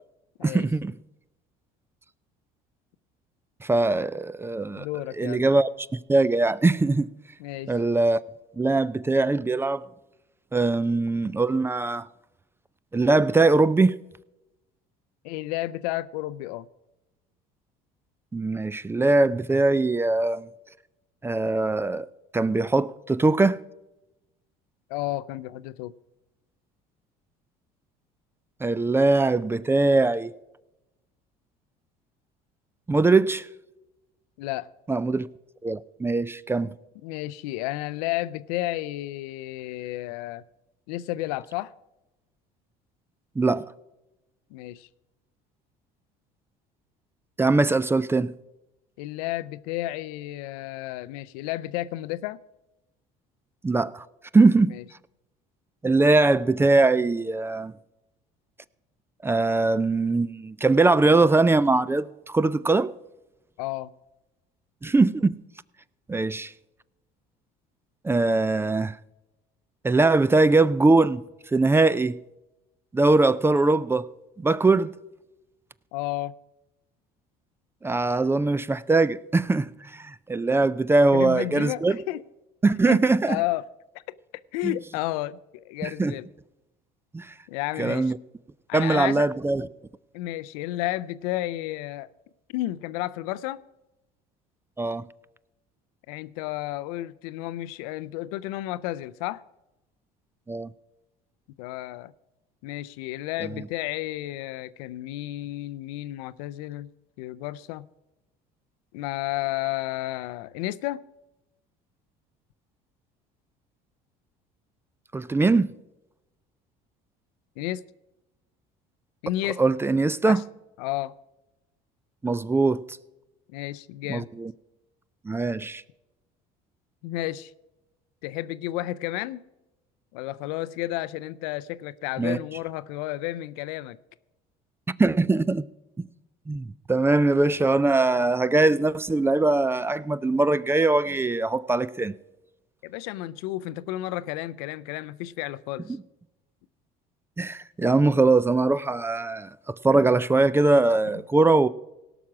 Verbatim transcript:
ايوه. دورك يلا. فالإجابة مش محتاجة يعني. ماشي. اللاعب بتاعي بيلعب، أم، قلنا اللاعب بتاعي أوروبي. اللاعب بتاعك اوروبي اه. ماشي. اللاعب بتاعي آه، آه، كان بيحط توكة. اه كان بيحط توب. اللاعب بتاعي مودريتش. لا. لا مودريتش. ماشي كمل. ماشي انا اللاعب بتاعي آه، لسه بيلعب صح؟ لا ماشي. يا عم اسأل سؤال تاني. اللاعب بتاعي آه، ماشي اللاعب بتاعي كان مدافع. لا. ماشي. اللاعب بتاعي آم، كان بيلعب رياضة ثانية مع رياضة كرة القدم. اه. ماشي. آه، اللاعب بتاعي جاب جون في نهائي دوري أبطال أوروبا باكورد. اه آه، أظن مش محتاجة. اللاعب بتاعي كريم هو جاريث بنزيما. بيل. اه. اه جاريث بيل. يا عم ماشي. كلام. انا كمل انا على عايز. اللاعب بتاعي. ماشي اللاعب بتاعي آه، كان بيلعب في البارسا. اه يعني انت قلت ان هو مش انت قلت ان هو معتزل صح؟ اه انت ماشي اللاعب تمام. بتاعي آه، كان مين مين معتزل في البارسا؟ ما انيستا. قلت مين؟ انيستا. انيستا. قلت عش... انيستا. اه. مظبوط. ماشي جامد. مظبوط. عاش. ماشي. تحب تجيب واحد كمان ولا خلاص كده عشان انت شكلك تعبان ماشي. ومرهق هو باين من كلامك؟ تمام يا باشا، انا هجهز نفسي بلعيبه اجمد المره الجايه واجي احط عليك تاني. يا باشا ما نشوف، انت كل مرة كلام كلام كلام مفيش فعل خالص. يا عم خلاص، انا هروح أ- اتفرج على شويه كده كوره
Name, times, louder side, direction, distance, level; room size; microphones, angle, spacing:
voice 1, 0.4-0.9 3.6-4.9 5.2-7.1 7.7-8.2 8.6-9.8 10.5-12.1 12.9-13.9 18.3-20.5 21.2-22.1 22.3-23.6 28.6-30.3 32.9-33.5 34.9-35.3 35.6-36.7 43.4-43.7 47.4-48.3 53.6-54.1 54.3-54.7 55.8-57.7 59.2-62.9 64.8-65.4 66.1-66.5 68.0-69.0 69.8-71.2 71.5-72.1 72.9-74.0 74.4-74.9 77.8-82.0 82.6-83.4 84.6-84.7 85.8-86.2 87.1-87.3 87.8-88.2 88.7-89.7 94.8-95.0 100.5-100.7 103.4-103.7 115.1-115.7 119.6-120.4 122.2-122.8 124.1-124.5 125.3-125.8 132.2-132.4 135.0-135.6 136.0-136.1 136.5-142.1 147.4-151.7, right 3 dB, 15° right, 0.4 m, -21 dB
voice 2, 4.8-5.4 7.4-7.7 15.2-16.7 24.9-25.9 34.4-34.7 37.0-40.4 40.9-41.7 44.5-44.9 49.0-52.4 54.7-54.8 63.6-63.9 75.9-76.3 81.1-82.2 82.9-83.0 83.3-83.7 84.1-86.3 87.5-88.1 88.7-89.3 90.1-92.1 92.5-93.6 96.1-99.4 101.6-102.1 102.6-106.9 107.2-107.9 108.9-111.0 117.6-117.8 119.2-119.6 120.2-120.4 120.8-121.1 123.5-124.3 127.0-127.5 128.2-129.4 130.1-134.0 142.8-146.0, left 16 dB, 90° left, 0.5 m, -32 dB
17.5 x 6.1 x 5.9 m
supercardioid pair, 90°, 19 cm